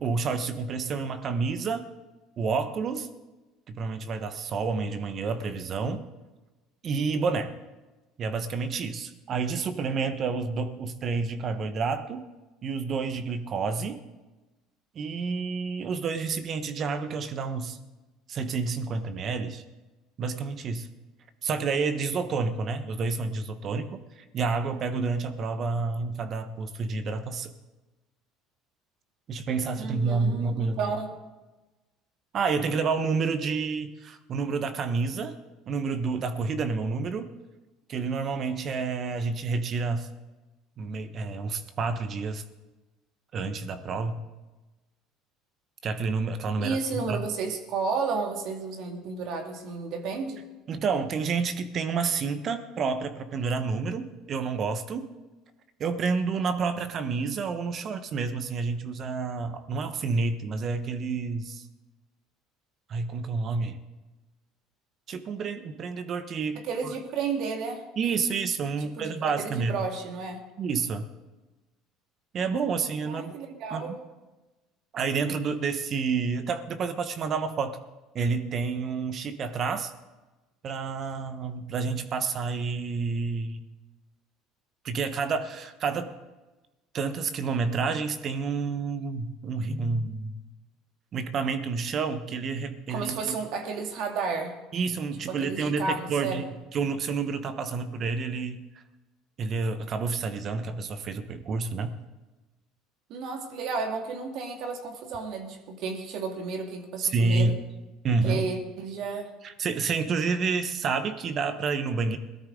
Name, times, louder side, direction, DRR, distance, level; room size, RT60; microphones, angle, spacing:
voice 1, 0.0-1.8 2.4-3.1 3.7-6.1 6.8-7.5 8.2-12.3 12.6-14.0 14.9-17.8 18.3-19.6 20.2-20.9 21.4-27.5 29.3-30.9 32.3-35.4 35.7-37.3 37.9-40.1 40.8-42.4 43.3-44.2 45.8-47.2 50.7-55.1 55.8-61.6 62.9-63.8 65.1-66.9 68.0-69.8 70.6-71.1 72.3-73.3 73.7-74.0 74.9-77.8 78.1-79.9 80.6-83.6 84.8-86.1 86.9-90.4 91.1-93.3 94.7-98.6 99.4-102.0 107.0-107.6 108.0-108.5 109.4-112.2, right 4 dB, 45° right, 10 dB, 1.1 m, -29 dB
voice 2, 29.8-31.1 46.6-50.4 66.6-67.8 68.8-70.4 73.1-74.0 92.9-94.6 95.3-96.5 103.1-107.5 108.1-109.3, right 4 dB, 65° right, 4 dB, 2.1 m, -32 dB
17.5 x 13.0 x 3.8 m, 1.1 s
supercardioid pair, 85°, 0 cm